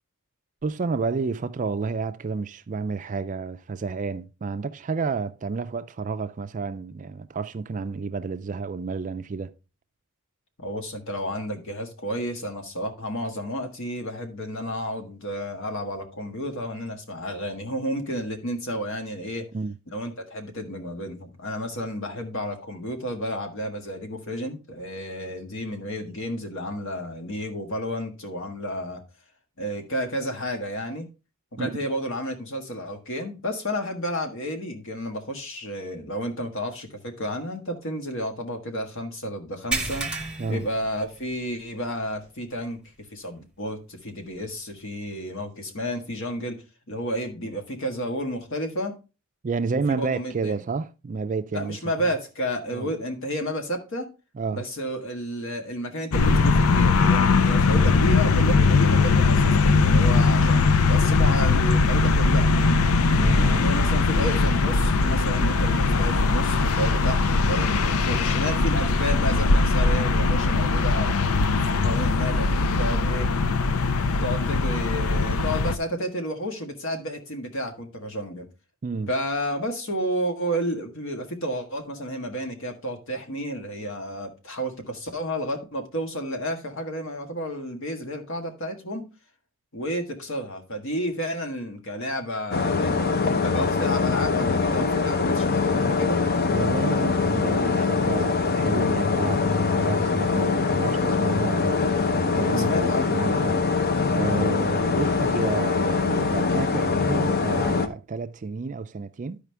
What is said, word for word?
بص، انا بقالي فتره والله قاعد كده مش بعمل حاجه فزهقان. ما عندكش حاجه بتعملها في وقت فراغك مثلا؟ يعني ما تعرفش ممكن اعمل ايه بدل الزهق والملل اللي انا فيه ده؟ هو بص، انت لو عندك جهاز كويس، انا الصراحة معظم وقتي بحب ان انا اقعد آه، العب على الكمبيوتر وان انا اسمع اغاني هو ممكن الاتنين سوا، يعني ايه؟ مم. لو انت تحب تدمج ما بينهم، انا مثلا بحب على الكمبيوتر بلعب لعبة زي ليج اوف ليجند. دي من ريوت جيمز اللي عاملة ليج وفالورانت وعاملة آه، ك- كذا حاجة يعني. وكانت هي مم. برضه اللي عملت مسلسل اركين. بس فانا بحب العب ايه ليج، انا بخش آه، لو انت متعرفش كفكرة عنها، انت بتنزل يعتبر كده خمسة ضد خمسة. اه. بيبقى في بقى في تانك، في سبورت، في دي بي اس، في ماركس مان، في جانجل، اللي هو ايه، بيبقى في كذا رول مختلفة. يعني زي وفي ما برضه بات ميد كده، لين. صح؟ ما بات لا، يعني مش مثلا في. مابات ك اه. انت هي مابا ثابتة. اه. بس ال- المكان اللي انت بتنزله في الجيم هي هي خريطة كبيرة، وكل خريطة ليها تخصص، اللي هو عشان تقسموا على الخريطة كلها. يعني مثلا في طريق في النص، في مثلا انت في طريق في النص، في طريق تحت، في طريق فوق الشمال، في الاشكال بقى ذات نفسها اللي هي يا باشا موجوده حوالين دماغك. تقعد ايه، تقعد تجري، تقعد بس ساعتها تقتل الوحوش وبتساعد باقي التيم بتاعك وانت كجنجل. مم. فبس وال- بيبقى في طوارات مثلا، هي مباني كده بتقعد تحمي، اللي هي بتحاول تكسرها لغايه ما بتوصل لاخر حاجه، دايما يعتبر البيز اللي هي القاعده بتاعتهم، وتكسرها. فدي فعلا كلعبة، انت جربت تلعب العاب قبل كده او في لعبة شبهها قبل كده؟ والله يعني اه بحب يعني العب لعبه زي كده. ما تعرفش تسمع عنها؟ سمعت عنها. آه، بص، هي بدأتها تقريبا بتاع ثلاث سنين أو سنتين.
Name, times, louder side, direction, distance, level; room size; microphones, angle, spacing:
voice 1, 0.6-9.5 19.5-19.8 31.6-31.8 40.4-40.6 49.4-51.8 52.7-52.9 54.4-54.6 63.1-63.9 78.8-79.1 96.5-101.8 102.1-103.7 104.1-109.4, right 4 dB, 35° right, 0.4 m, -30 dB
voice 2, 10.6-19.4 19.9-29.0 29.6-31.1 31.5-40.0 40.5-42.8 43.1-46.6 46.9-48.9 49.7-50.6 51.5-54.1 54.5-62.4 63.5-73.3 74.0-78.5 79.1-89.0 89.7-96.2 102.4-103.1 104.2-104.4, equal, 65° left, 1.6 m, -31 dB
sound 1, 39.7-41.6 41.9-42.2 42.6-42.7 44.4-44.5, right 3 dB, 5° right, 1.0 m, -32 dB
sound 2, 56.1-75.8, left 3 dB, 90° left, 0.5 m, -20 dB
sound 3, 92.5-107.9, left 4 dB, 45° left, 0.7 m, -23 dB
12.5 x 5.0 x 3.4 m
head